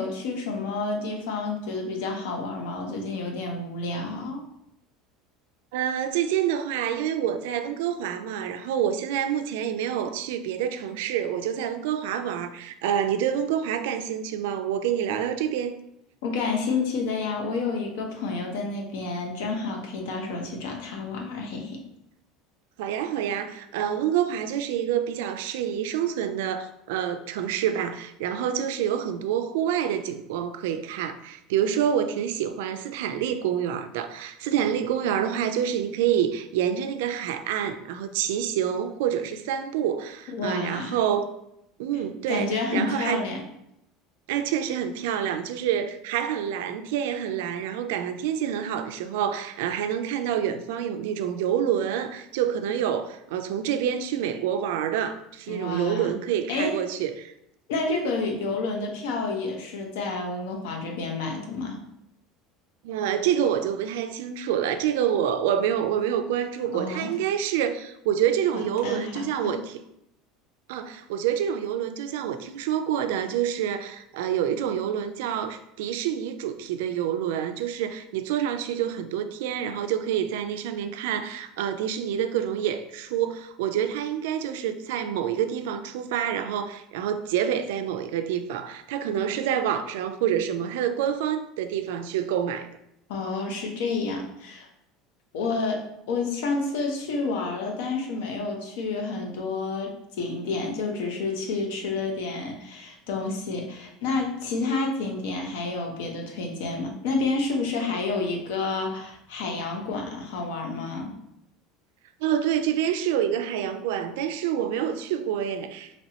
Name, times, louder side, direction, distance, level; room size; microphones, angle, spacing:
voice 1, 0.0-4.4 16.2-21.8 40.3-41.0 42.3-43.4 55.5-56.1 56.5-56.8 57.7-61.8 66.7-67.1 68.5-69.5 93.1-94.7 95.3-111.1, left 3 dB, 85° left, 0.9 m, -29 dB
voice 2, 5.7-15.8 22.8-41.3 41.8-43.2 44.3-57.3 62.8-69.8 70.7-92.7 112.2-115.9, right 9 dB, 90° right, 0.3 m, -27 dB
4.2 x 3.0 x 2.8 m
cardioid pair, 175°, 0 cm